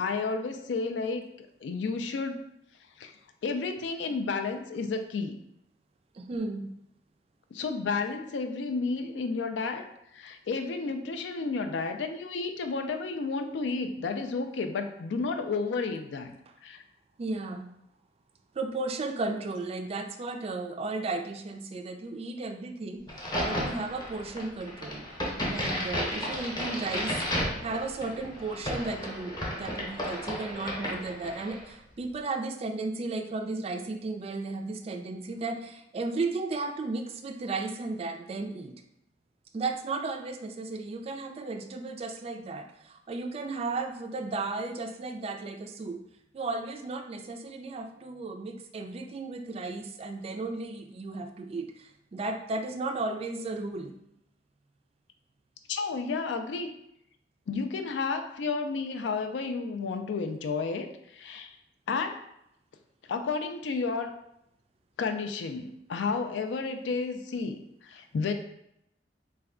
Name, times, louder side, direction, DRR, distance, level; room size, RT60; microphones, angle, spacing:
voice 1, 0.0-2.4 3.0-3.1 3.4-5.4 7.5-9.9 10.1-16.3 16.6-16.8 55.7-56.7 57.5-61.6 61.9-62.2 63.1-64.1 65.0-68.3, left 4 dB, 80° left, 6 dB, 0.4 m, -31 dB
voice 2, 6.1-6.7 17.2-17.8 18.5-23.0 23.4-25.1 25.5-27.2 27.6-38.7 39.5-46.0 46.3-54.0, right 3 dB, 35° right, 6 dB, 0.3 m, -34 dB
Crack, 23.1-31.6, equal, 25° left, 0.8 m, -33 dB
3.3 x 2.2 x 3.6 m, 0.79 s
head